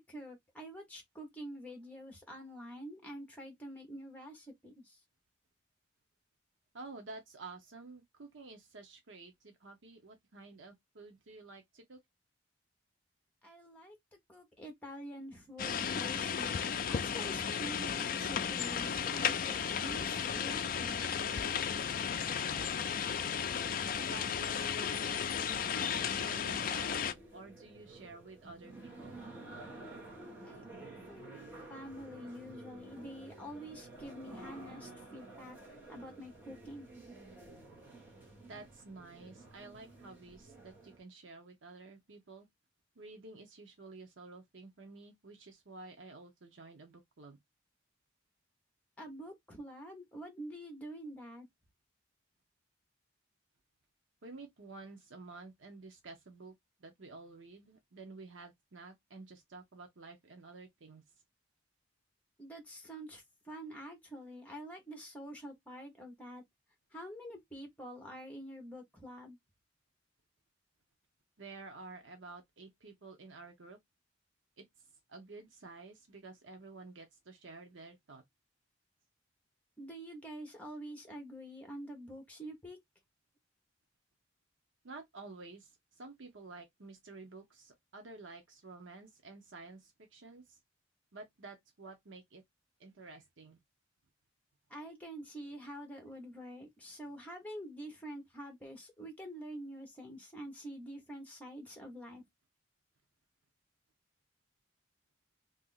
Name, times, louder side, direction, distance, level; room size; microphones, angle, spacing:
voice 1, 0.1-5.0 13.4-21.0 30.4-35.6 35.9-36.9 49.0-51.5 62.4-66.4 66.9-69.4 79.8-82.8 94.7-102.2, equal, 10° left, 1.2 m, -47 dB
voice 2, 6.7-12.0 24.1-25.8 26.3-27.0 27.3-29.2 38.4-42.5 43.0-47.4 54.2-56.5 56.8-61.0 71.4-73.8 74.6-78.2 84.8-90.6 91.1-92.4 92.8-93.6, right 3 dB, 75° right, 0.8 m, -51 dB
sound 1, 15.6-27.1, left 7 dB, 45° left, 0.4 m, -34 dB
sound 2, 27.1-41.0, right 2 dB, 10° right, 1.4 m, -51 dB
2.8 x 2.7 x 3.8 m
head